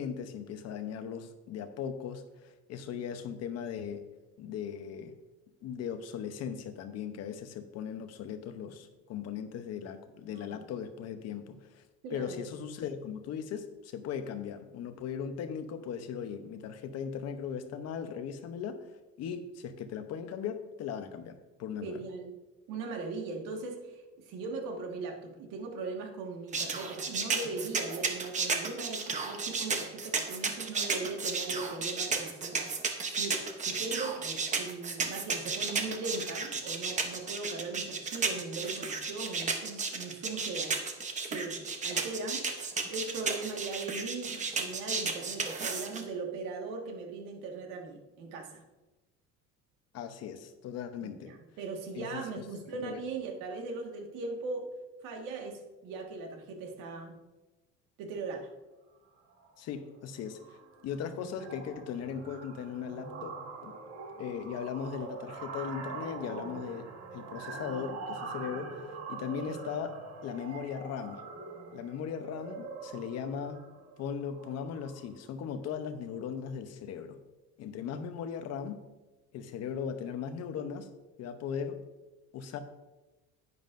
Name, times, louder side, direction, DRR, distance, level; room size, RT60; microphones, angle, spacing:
voice 1, 0.0-4.0 4.4-5.1 5.6-11.8 12.1-18.8 19.2-22.0 49.9-51.3 51.9-52.4 52.8-53.0 59.6-60.6 60.8-63.4 63.6-63.8 64.2-66.9 67.1-68.7 69.1-70.0 70.2-71.2 71.7-73.6 74.0-77.2 77.6-78.8 79.3-80.9 81.2-81.8 82.3-82.6, left 7 dB, 50° left, 9 dB, 0.8 m, -38 dB
voice 2, 10.3-10.6 12.0-12.5 21.8-22.3 22.7-40.8 41.3-42.5 42.9-48.6 51.0-54.7 55.0-57.2 58.0-58.5, right 3 dB, 80° right, 2 dB, 1.7 m, -39 dB
sound 1, 26.5-46.0, right 4 dB, 20° right, 0.9 m, -33 dB
sound 2, 59.2-59.5 59.8-60.0 60.3-75.2, right 4 dB, 50° right, 1.8 m, -44 dB
10.5 x 9.5 x 2.6 m, 1.1 s
cardioid pair, 155°, 32 cm